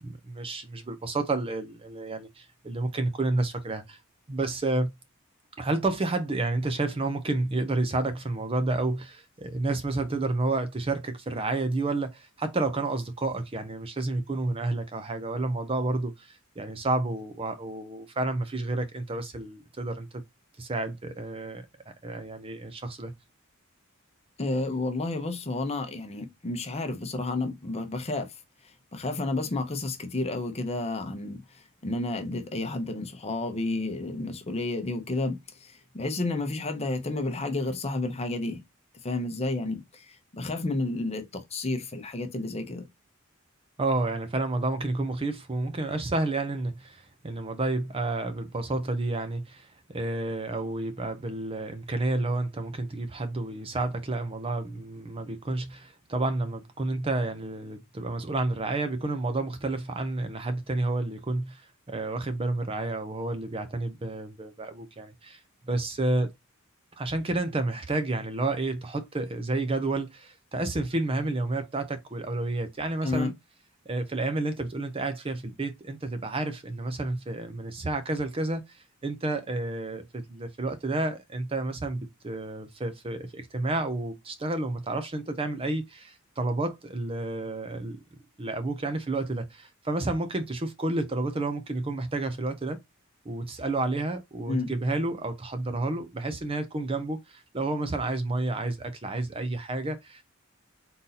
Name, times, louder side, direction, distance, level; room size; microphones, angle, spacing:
voice 1, 0.0-4.0 4.3-4.9 5.6-20.2 20.6-21.6 22.0-23.1 43.8-61.6 61.9-65.4 65.7-66.3 67.0-73.3 73.9-88.0 88.4-92.8 93.3-100.2, right 2 dB, 25° right, 0.6 m, -30 dB
voice 2, 24.4-28.4 28.6-38.6 39.0-42.9 73.0-73.3 94.5-94.7, left 2 dB, 30° left, 0.7 m, -31 dB
3.9 x 2.7 x 3.9 m
head